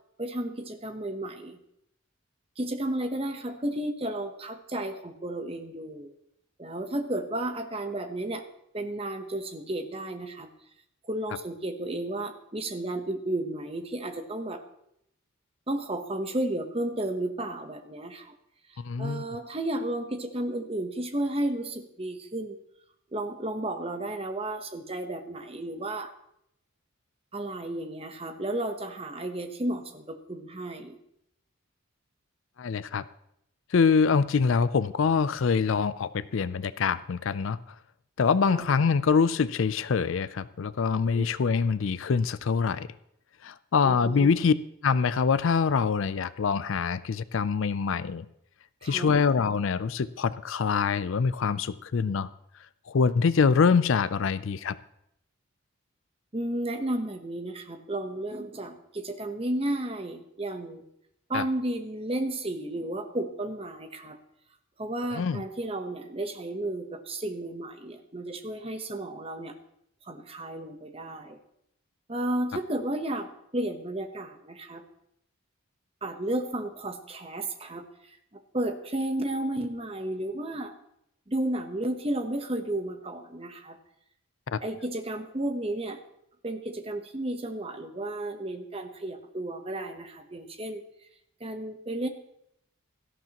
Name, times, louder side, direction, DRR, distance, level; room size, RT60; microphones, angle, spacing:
voice 1, 0.2-1.6 2.6-6.1 6.6-8.4 8.7-10.5 11.0-14.6 15.7-18.3 18.7-22.6 23.1-26.1 27.3-31.0 38.5-38.7 41.1-41.2 43.8-44.3 48.8-49.1 56.3-60.8 61.3-64.2 64.8-69.5 70.0-71.4 72.1-74.8 76.0-78.2 78.5-80.7 81.3-83.8 84.6-86.0 86.4-90.8 91.4-92.1, right 1 dB, 25° right, 7 dB, 0.9 m, -33 dB
voice 2, 18.8-19.2 32.6-33.0 33.7-37.6 38.2-42.9 43.4-44.5 44.8-48.3 48.8-52.3 52.9-54.8 61.3-61.4 65.1-65.4 84.5-84.6, left 5 dB, 65° left, 16 dB, 0.4 m, -25 dB
17.5 x 13.5 x 3.0 m, 0.78 s
head